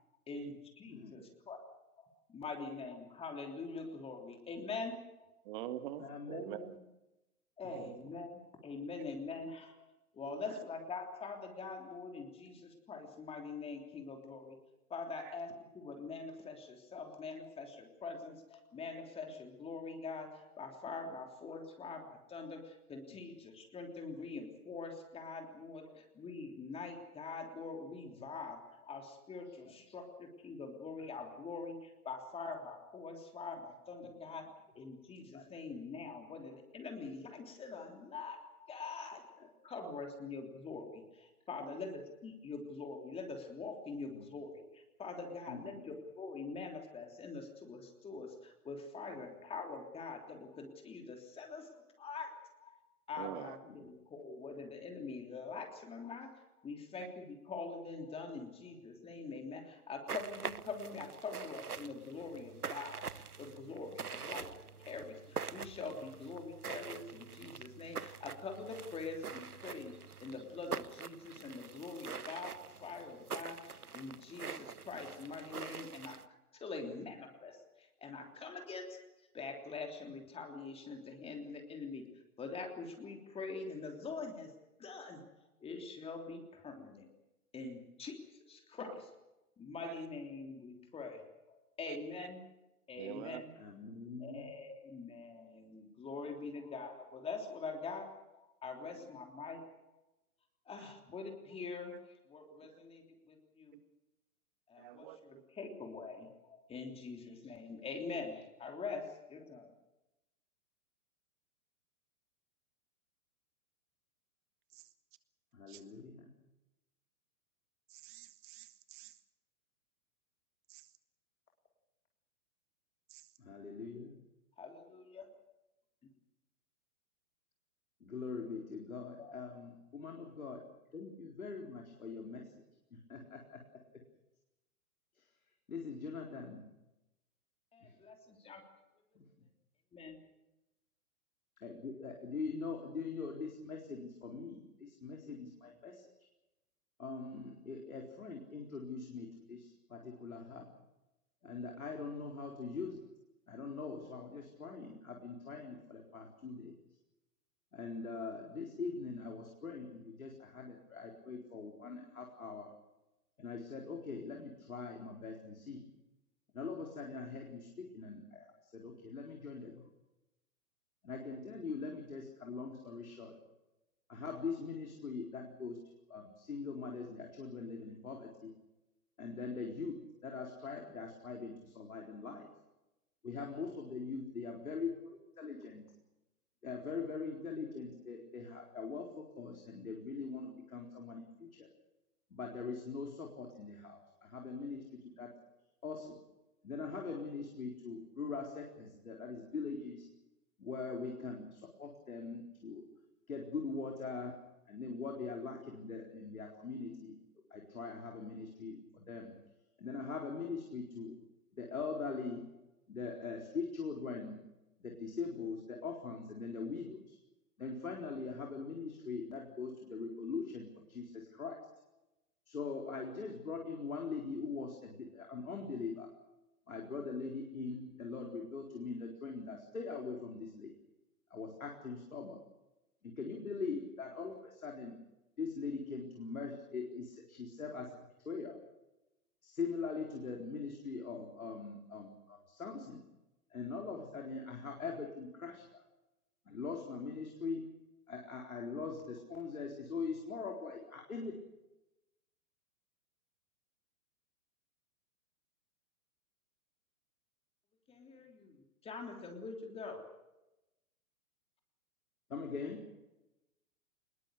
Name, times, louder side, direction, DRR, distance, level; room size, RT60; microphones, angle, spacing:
voice 1, 0.3-1.6 2.0-5.0 7.6-14.6 14.9-34.5 34.7-39.4 39.6-52.8 53.1-56.3 56.6-64.5 64.8-76.2 76.5-79.0 79.3-82.0 82.4-84.5 84.8-85.2 85.6-87.1 87.5-88.2 88.5-89.0 89.6-91.2 91.5-92.4 92.9-93.5 94.2-99.6 100.6-101.9 102.3-103.8 104.7-109.7 124.6-125.3 129.2-129.4 137.7-138.6 139.9-140.2 257.9-260.0, left 4 dB, 15° left, 3 dB, 3.3 m, -44 dB
voice 2, 5.4-6.8 7.7-8.0 10.3-10.6 15.2-15.4 32.4-32.5 39.0-39.1 39.8-39.9 41.6-42.0 45.2-45.5 49.0-49.2 53.2-53.6 57.0-57.1 63.6-63.9 65.9-66.0 70.6-70.8 76.7-76.9 78.1-78.3 79.5-79.8 82.6-82.7 85.2-85.3 85.8-85.9 87.6-87.8 88.9-89.0 89.8-90.1 91.9-92.3 93.0-93.4 98.8-98.9 100.8-100.9 102.5-102.8 103.7-103.8 104.8-105.4 114.7-114.9 115.7-115.8 117.9-119.2 120.7-120.9 123.1-123.3, right 13 dB, 35° right, 10 dB, 1.9 m, -47 dB
voice 3, 6.0-6.8 7.8-7.9 35.3-35.4 39.4-39.5 44.1-44.2 45.5-45.9 53.6-53.8 93.6-94.5 115.5-116.3 123.4-124.2 128.0-130.6 130.9-132.6 133.1-133.6 135.7-136.6 137.8-137.9 139.2-139.3 141.6-146.0 147.0-150.7 151.4-153.0 153.5-156.7 157.7-162.7 163.4-165.9 166.5-169.8 171.0-173.3 174.1-175.8 176.1-178.5 179.2-182.5 183.2-185.1 185.4-185.9 186.6-191.7 192.3-195.4 195.8-196.2 196.6-200.1 200.6-202.8 203.3-207.2 207.5-209.3 209.8-211.2 211.6-212.5 212.9-214.4 214.8-217.2 217.6-221.7 222.5-226.1 226.7-230.7 231.3-232.4 233.0-235.0 235.4-238.6 239.4-243.0 243.5-245.8 246.5-247.7 248.1-251.4 262.3-262.9, left 4 dB, 65° left, 1 dB, 4.3 m, -42 dB
sound 1, 60.1-76.2, right 6 dB, 80° right, 1.1 m, -45 dB
25.5 x 21.0 x 6.8 m, 0.94 s
figure-of-eight pair, 115°, 44 cm